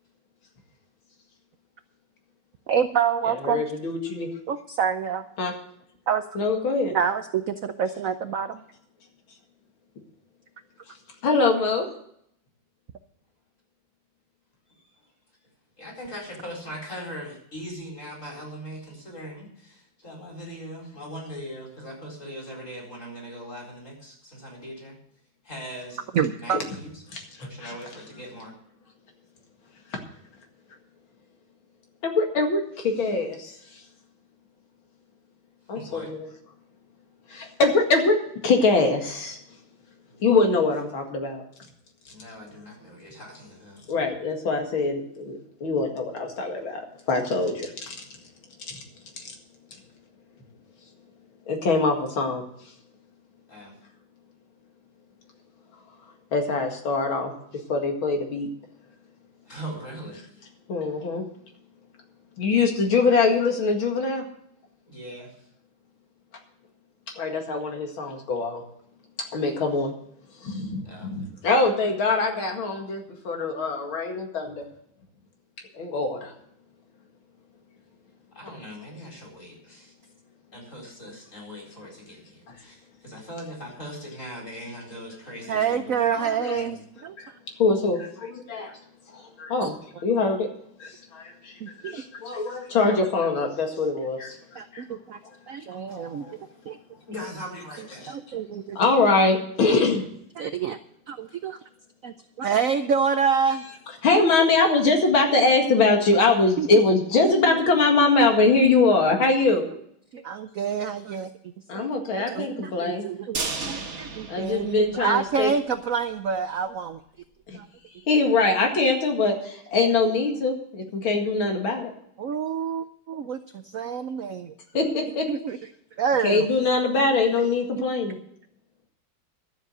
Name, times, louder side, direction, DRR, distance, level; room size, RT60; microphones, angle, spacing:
voice 1, 2.7-3.6 4.5-5.2 6.1-6.2 6.9-8.6 26.1-26.6 85.5-87.1 89.6-89.7 91.6-92.0 94.6-95.2 95.5-96.2 96.7-96.8 98.1-98.8 100.4-100.8 101.1-101.6 102.0-103.6 106.6-106.7 110.1-111.9 112.3-117.0 117.5-117.7 122.2-124.5 125.3-125.6 126.0-126.5 127.0-127.3, right 7 dB, 85° right, 10 dB, 0.7 m, -27 dB
voice 2, 3.2-4.3 5.4-5.5 6.3-6.9 11.2-11.9 26.5-26.6 27.1-27.5 32.0-33.5 35.7-36.3 37.3-39.4 40.2-41.4 43.9-47.9 48.7-48.8 49.2-49.3 51.5-52.4 56.3-57.3 57.7-58.5 60.7-61.3 62.4-64.2 67.1-68.6 69.2-69.9 70.4-74.7 75.7-76.3 86.1-86.7 87.6-88.8 89.1-89.7 90.0-90.5 90.8-91.6 91.8-94.4 94.7-94.8 95.2-95.3 98.8-100.1 104.0-109.7 111.7-113.0 114.3-115.5 117.5-117.6 118.1-121.9 124.7-125.3 126.2-128.2, left 3 dB, 80° left, 3 dB, 2.8 m, -23 dB
voice 3, 15.8-25.0 25.4-26.0 26.3-27.0 27.4-28.5 35.7-36.1 40.1-40.3 42.1-43.8 53.5-53.7 59.4-60.3 64.9-65.3 70.8-71.1 78.3-79.9 80.5-86.0 86.5-86.8 95.9-98.1, equal, 35° left, -1 dB, 4.7 m, -40 dB
sound 1, 113.3-115.5 115.8-115.9 116.3-116.4, right 4 dB, 40° right, 1.5 m, -34 dB
12.5 x 7.5 x 8.0 m, 0.69 s
omnidirectional pair, 2.2 m